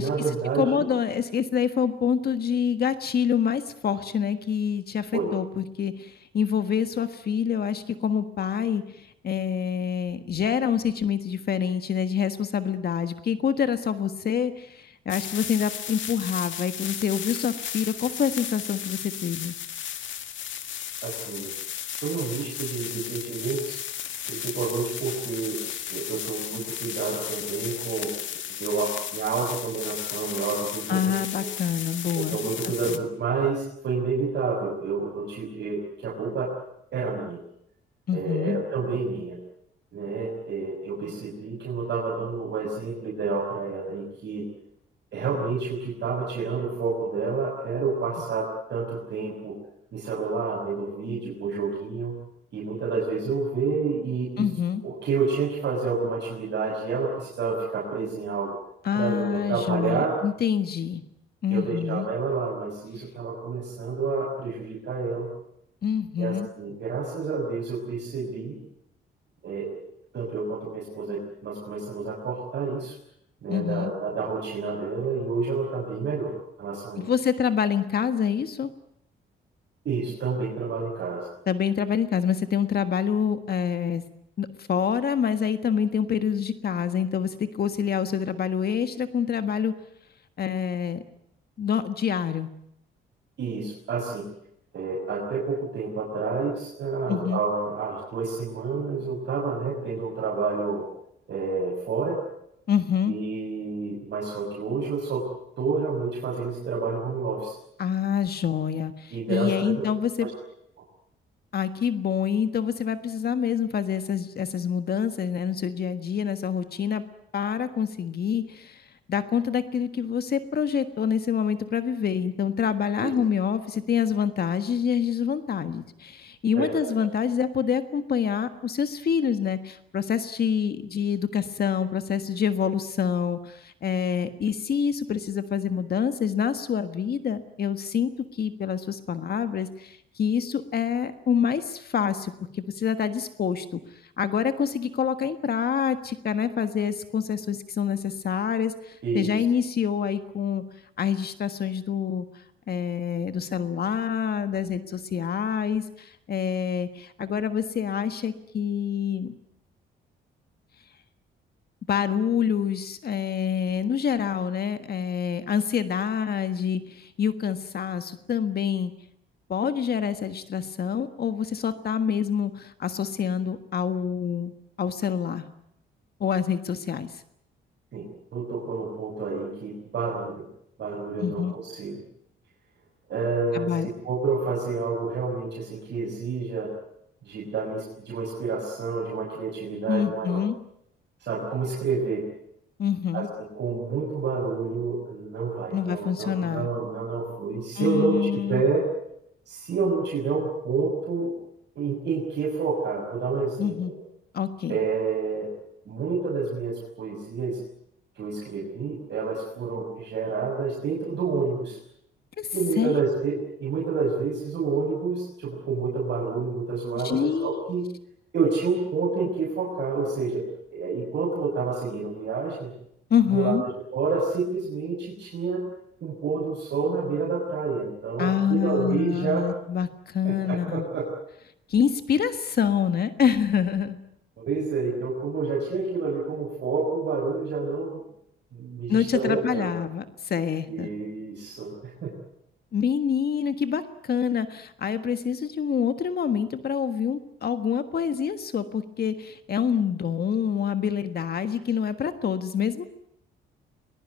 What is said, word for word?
Acho que Na isso te verdade incomodou, esse esse daí foi o ponto de gatilho mais forte, né, que te foi. afetou, porque envolver sua filha, eu acho que como pai, eh, gera um sentimento diferente, né, de responsabilidade, porque enquanto era só você, eu acho que você ainda empurrava, aí quando você ouviu sua filha, qual foi a sensação que você teve? Assim, foi um misto de de sentimentos, principalmente porque eu eu tomo muito cuidado também com eu a minha autocondenação, minha Ah, autocrítica. bacana, Eu boa, tomo muito bacana. cuidado, mas foi inevitável eu eu tive que a culpa era minha, eh, era Uhum. também minha, né, eh, eu percebi que eu não estava dando o exemplo ideal para ela e que realmente o que estava tirando o foco dela era eu passar tanto tempo em celular, vendo vídeo ou joguinho, e muitas das vezes eu ver e e Uhum. o que eu tinha que fazer alguma atividade e ela precisava ficar presa em algo para não me Ah, joia, atrapalhar, entendi. eu deixava Uhum, ela lá, mas isso estava começando a prejudicar ela. E uhum. assim, graças a Deus eu percebi, eh, tanto eu quanto minha esposa, nós começamos a cortar isso, né, da Uhum. da da rotina dela e hoje ela está bem melhor em relação a E isso. você trabalha em casa, é isso? Isso, também trabalho em casa. Também trabalha em casa, mas você tem um trabalho, eh, n fora, mas aí também tem um período de casa, então você tem que conciliar o seu trabalho extra com o trabalho, eh, no diário. Isso, assim, eh, até pouco tempo atrás, há Uhum, há há duas semanas eu estava, né, tendo um trabalho, eh, fora, uhum. e mas só que hoje eu só estou realmente fazendo esse trabalho home office. Ah, joia. E E aí graças a Deus então você mas ah, que bom. E então você vai precisar mesmo fazer essas essas mudanças, né, no seu dia a dia, na sua rotina, para conseguir dar conta daquilo que você projetou nesse momento para viver. Então, trabalhar home office tem as vantagens e as desvantagens. E uma das é, vantagens é poder acompanhar os seus filhos, né? Processo de, de educação, processo de evolução. Eh, e se isso precisa fazer mudanças na sua vida, eu sinto que, pelas suas palavras, que isso é o mais fácil, porque você já está disposto. Agora é conseguir colocar em prática, né, fazer as concessões que são necessárias. Você já isso, iniciou aí com as distrações do, eh, do celular, das redes sociais. Eh, agora você acha que barulhos, eh, no geral, né, eh, a ansiedade e o cansaço também pode gerar essa distração ou você só está mesmo associando ao ao celular ou às redes sociais? sim, tu tocou num ponto aí que barulho, barulho eu não Uhum. consigo. Eh, se Trabalho for pra eu fazer algo realmente, assim, que exija de da minha ins de uma inspiração, de uma criatividade maior, uhum, sabe, como escrever, assim, uhum. com muito barulho não vai, Não vai não funcionar. não não não flui. Se eu não Hum, tiver se eu não tiver um ponto em em que focar, vou dar um exemplo, uhum. Ok. eh, muita das minhas poesias que eu escrevi, elas foram geradas dentro do ônibus. É E muitas sério? das ve e muitas das vezes o ônibus, tipo, com muito barulho, muita zoada, mas só Gente! que eu tinha um ponto em que focar, ou seja, eh, enquanto eu estava seguindo viagem, do lado Uhum. de fora simplesmente tinha um pôr do sol na beira da praia, então aquilo ali Ah, já bacana. Que inspiração, né? pois é, então como eu já tinha aquilo ali como foco, o barulho já não me Não te distraía tanto. atrapalhava, certo. Isso. Menina, que bacana. Ah, eu preciso de um outro momento para ouvir um alguma poesia sua, porque é um dom, uma habilidade que não é para todos, mesmo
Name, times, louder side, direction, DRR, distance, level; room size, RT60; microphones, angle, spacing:
voice 1, 0.0-0.8 5.1-5.3 21.0-21.5 22.0-23.8 24.3-25.6 25.9-28.1 28.5-31.5 32.1-36.5 36.9-37.4 38.1-39.4 39.9-44.4 45.1-49.5 49.9-52.1 52.5-54.5 54.8-58.6 58.9-60.2 61.5-65.3 66.2-68.6 69.4-69.8 70.1-73.0 73.4-76.3 76.6-77.1 79.8-81.3 93.4-94.2 94.7-100.9 101.3-102.2 103.1-105.2 105.6-107.6 109.1-109.8 110.2-110.3 123.0-123.1 126.5-127.0 149.0-149.4 177.9-178.1 178.3-180.4 180.8-182.0 183.1-186.7 187.2-190.4 191.2-192.2 193.1-193.3 193.5-198.8 199.5-201.3 201.8-203.9 204.7-205.5 205.9-207.6 208.2-211.8 212.5-217.8 218.3-220.4 220.7-222.7 223.3-223.6 223.9-225.6 226.0-229.4 230.2-231.0 234.4-238.0 238.5-239.7 240.7-242.1, right 4 dB, 60° right, -2 dB, 6.1 m, -29 dB
voice 2, 0.6-19.5 30.9-32.4 38.1-38.6 54.4-54.8 58.8-61.0 61.4-62.1 65.8-66.5 73.5-73.9 77.0-78.7 81.5-84.0 84.4-89.7 90.4-91.0 91.6-92.5 97.1-97.4 102.7-103.1 107.8-110.3 111.5-117.0 117.3-143.8 144.2-150.6 151.0-152.3 152.7-159.3 161.9-168.9 169.5-174.5 174.8-175.4 176.2-177.1 181.2-181.5 183.5-183.9 189.9-190.6 192.8-193.3 195.7-196.7 197.8-198.6 203.6-203.9 204.3-204.8 212.4-213.0 217.0-217.6 223.1-223.6 228.2-230.8 231.7-234.0 238.9-240.9 242.7-252.8, left 8 dB, 55° left, 10 dB, 1.5 m, -26 dB
sound 1, 15.1-33.0, left 10 dB, 75° left, 2.0 m, -35 dB
22.0 x 21.0 x 9.5 m, 0.75 s
cardioid pair, 90°, 20 cm